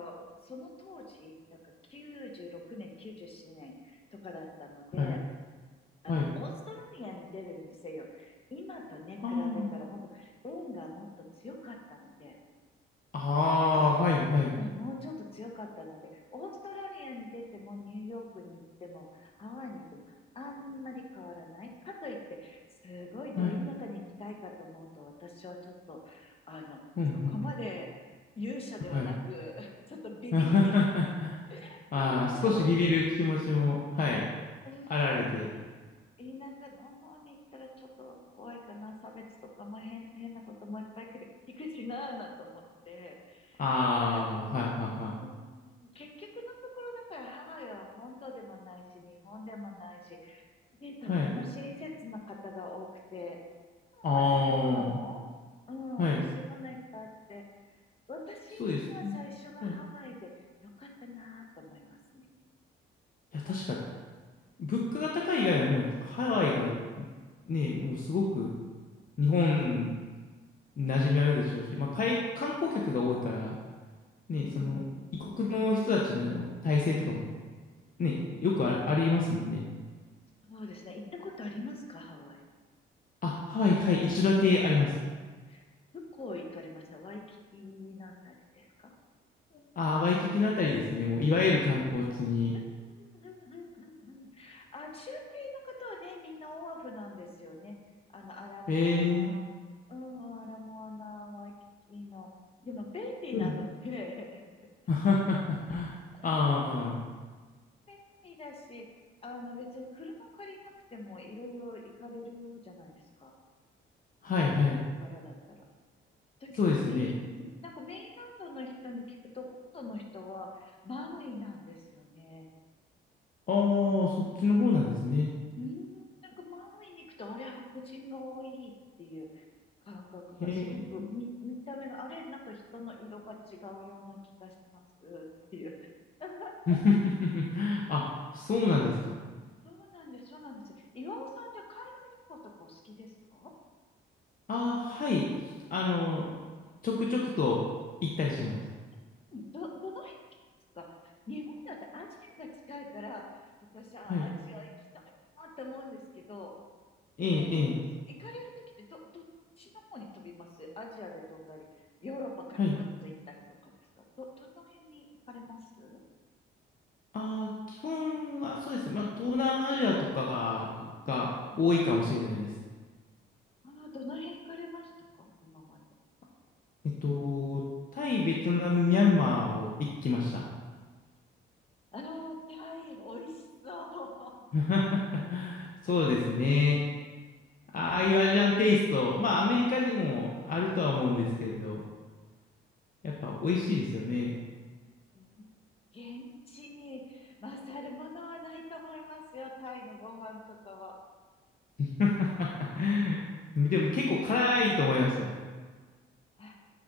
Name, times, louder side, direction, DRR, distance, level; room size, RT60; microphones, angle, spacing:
voice 1, 0.0-1.6 1.9-5.2 6.0-11.1 11.3-12.4 13.7-14.1 14.6-26.8 27.3-30.8 31.5-33.0 34.6-35.6 36.2-39.2 39.5-41.2 41.6-43.6 44.1-44.3 45.2-50.4 50.8-53.4 53.9-55.3 55.7-57.8 58.1-60.5 60.8-62.3 64.7-65.1 74.4-75.2 80.4-82.4 85.5-85.6 86.2-88.9 92.5-92.7 93.0-97.8 98.1-99.5 99.9-101.5 101.9-102.3 102.6-104.4 106.1-106.3 107.9-108.9 109.2-113.3 114.4-114.5 115.0-115.6 116.4-122.5 125.6-128.7 129.0-129.5 129.8-135.3 135.5-135.7 136.2-136.8 137.7-137.8 139.6-143.5 149.3-150.2 150.7-155.1 155.4-156.5 157.3-159.2 159.6-163.7 164.0-166.0 171.1-171.6 173.6-175.8 181.9-184.3 185.6-185.7 195.1-195.5 195.9-200.9 206.4-206.6, left 2 dB, 30° left, 1 dB, 1.2 m, -44 dB
voice 2, 9.2-9.7 13.1-14.5 23.4-23.6 27.0-27.4 28.9-29.1 30.3-31.3 31.9-34.2 34.9-35.5 43.6-45.2 51.1-51.3 54.0-54.9 56.0-56.2 58.6-59.2 59.6-59.8 63.3-63.8 64.6-67.0 67.5-68.5 69.2-69.9 70.8-73.6 74.3-74.8 75.2-77.2 78.0-78.1 78.4-79.6 83.2-85.0 89.8-92.5 98.7-99.3 103.4-103.5 104.9-106.0 106.2-107.0 114.2-114.8 116.6-117.1 123.5-125.3 130.4-130.8 136.7-136.9 137.2-138.1 138.3-139.1 144.5-145.3 145.7-146.3 146.8-147.6 148.0-148.6 154.1-154.3 157.2-157.8 162.6-162.8 167.1-171.3 171.6-172.5 176.8-177.6 177.9-180.4 184.5-186.8 187.7-191.8 193.0-194.3 201.8-203.2 203.6-205.3, left 4 dB, 45° left, -3 dB, 0.9 m, -28 dB
8.9 x 3.9 x 3.8 m, 1.4 s
cardioid pair, 90°, 20 cm